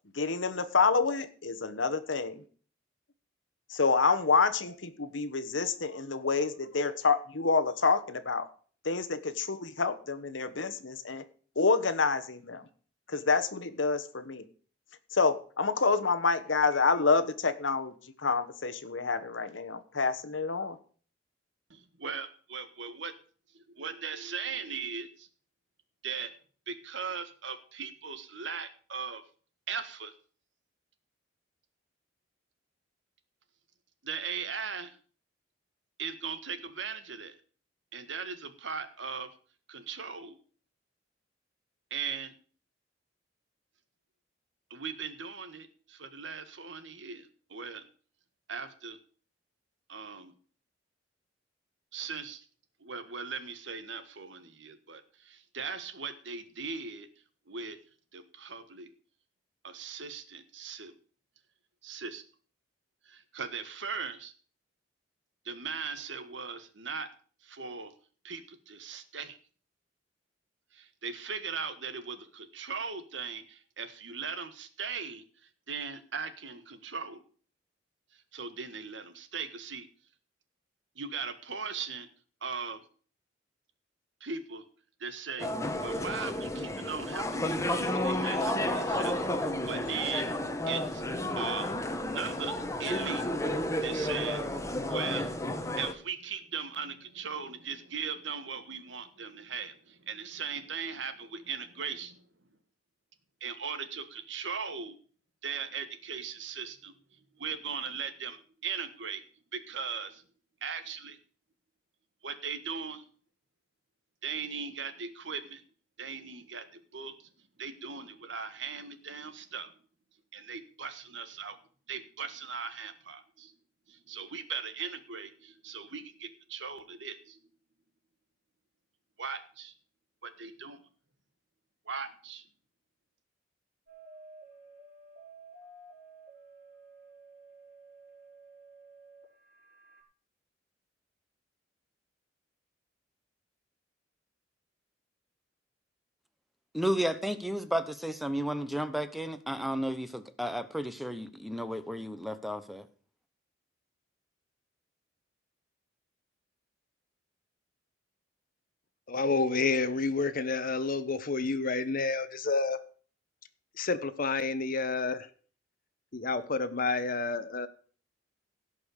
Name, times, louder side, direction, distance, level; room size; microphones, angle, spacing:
voice 1, 0.1-2.4 3.7-8.5 8.8-11.2 11.6-12.6 13.1-14.4 15.1-20.8, left 4 dB, 90° left, 1.2 m, -28 dB
voice 2, 21.7-23.1 23.5-25.3 26.0-26.3 26.7-29.2 29.7-30.1 34.0-35.0 36.0-37.3 37.9-39.3 39.7-40.4 41.9-42.3 44.7-47.8 48.5-49.0 49.9-50.3 51.9-52.4 52.8-57.1 57.5-57.8 58.1-58.9 59.6-60.9 61.8-62.2 63.0-64.3 65.4-67.1 67.4-67.9 68.2-69.4 70.7-75.2 75.7-77.2 78.3-79.9 80.9-82.1 82.4-82.8 84.2-84.6 85.0-85.5 85.8-95.4 95.8-102.2 103.4-105.0 105.4-106.9 107.4-109.2 109.5-110.2 110.6-111.2 112.2-113.0 114.2-115.6 116.0-116.7 116.9-117.1 117.6-119.7 120.3-121.6 121.9-123.5 123.9-127.4 129.2-129.7 130.2-130.8 131.8-132.4, right 6 dB, 75° right, 1.5 m, -39 dB
sound 1, 85.4-95.9, left 1 dB, 15° left, 1.2 m, -32 dB
sound 2, 133.9-140.0, right 3 dB, 50° right, 5.2 m, -53 dB
voice 3, 146.7-152.9, equal, ahead, 0.9 m, -33 dB
voice 4, 159.1-162.8 163.8-165.3 166.1-167.7, left 3 dB, 50° left, 1.0 m, -29 dB
16.5 x 5.5 x 6.5 m
head